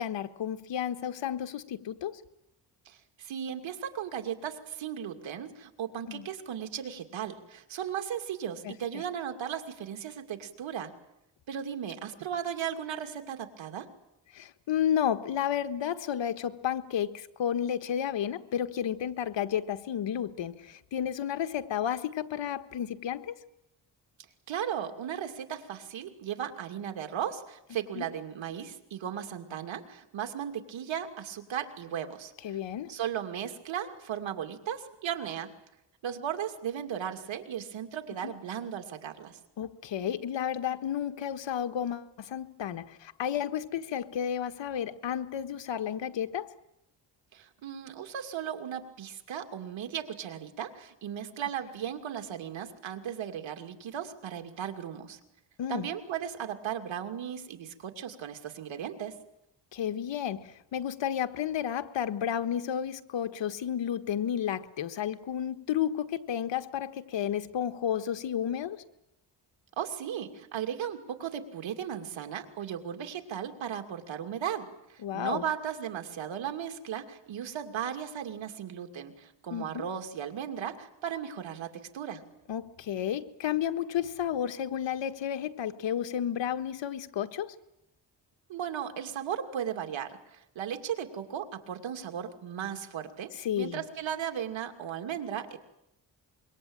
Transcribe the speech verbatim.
ganar confianza usando sustitutos? Si empieza con galletas sin gluten o Mm, panqueques con leche vegetal, son más sencillos y te ayudan a Perfecto. notar las diferencias de textura. Pero dime, ¿has probado ya alguna receta adaptada? No, la verdad solo he hecho pancakes con leche de avena, pero quiero intentar galletas sin gluten. ¿Tienes una receta básica para principiantes? Claro, una receta fácil lleva harina de arroz, fécula Ujú. de maíz y goma santana, más mantequilla, azúcar y huevos. Qué bien. Solo mezcla, forma bolitas y hornea. Los bordes deben dorarse y el centro quedar blando al sacarlas. Ok, la verdad nunca he usado goma Santana. ¿Hay algo especial que deba saber antes de usarla en galletas? Mm, usa solo una pizca o media cucharadita y mézclala bien con las harinas antes de agregar líquidos para evitar grumos. Mm, También puedes adaptar brownies y bizcochos con estos ingredientes. qué bien. Me gustaría aprender a adaptar brownies o bizcochos sin gluten ni lácteos. ¿Algún truco que tengas para que queden esponjosos y húmedos? Oh sí, agrega un poco de puré de manzana o yogur vegetal para aportar humedad. No Wow. batas demasiado la mezcla y usa varias harinas sin gluten, como arroz y almendra, para mejorar la textura. Ok. ¿Cambia mucho el sabor según la leche vegetal que usen brownies o bizcochos? Bueno, el sabor puede variar. La leche de coco aporta un sabor más fuerte, mientras Sí. que la de avena o almendra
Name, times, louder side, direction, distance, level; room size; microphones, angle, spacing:
voice 1, 0.0-2.2 6.1-6.3 8.6-9.0 14.3-23.3 27.9-28.1 32.4-32.9 38.2-38.3 39.6-46.5 55.6-55.9 59.7-68.8 75.0-75.4 79.5-79.9 82.5-87.6 93.4-93.8, left 9 dB, 75° left, 1.5 m, -32 dB
voice 2, 2.9-10.9 11.5-13.9 24.5-32.6 32.9-35.5 36.0-39.4 47.3-55.2 55.7-59.2 69.8-82.2 88.5-95.6, right 9 dB, 90° right, 2.6 m, -36 dB
25.5 x 23.0 x 8.8 m
cardioid pair, 115°, 45 cm